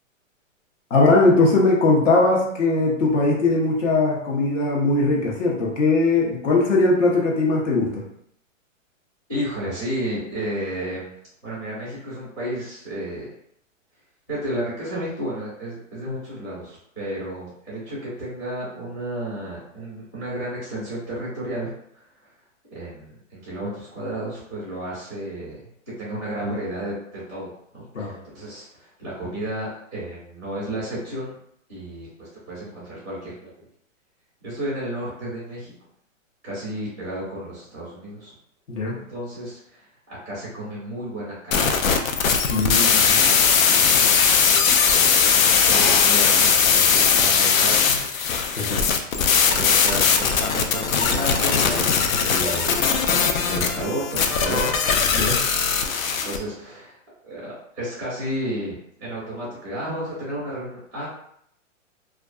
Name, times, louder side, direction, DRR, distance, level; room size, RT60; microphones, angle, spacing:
voice 1, 0.9-8.0 27.9-28.1 38.7-39.0 42.5-43.2 48.6-48.8 55.1-55.4, left 3 dB, 70° left, -2 dB, 1.0 m, -20 dB
voice 2, 9.3-11.1 11.4-13.3 14.3-22.3 22.7-25.6 26.0-31.4 31.7-33.5 34.4-35.7 36.4-38.3 38.9-39.8 40.1-41.8 42.6-43.4 43.9-55.4 56.1-57.0 57.2-61.1, right 1 dB, 10° left, -10 dB, 0.5 m, -32 dB
sound 1, 41.5-56.4, left 6 dB, 85° left, 0.5 m, -19 dB
2.4 x 2.4 x 2.3 m, 0.69 s
hypercardioid pair, 175°, 39 cm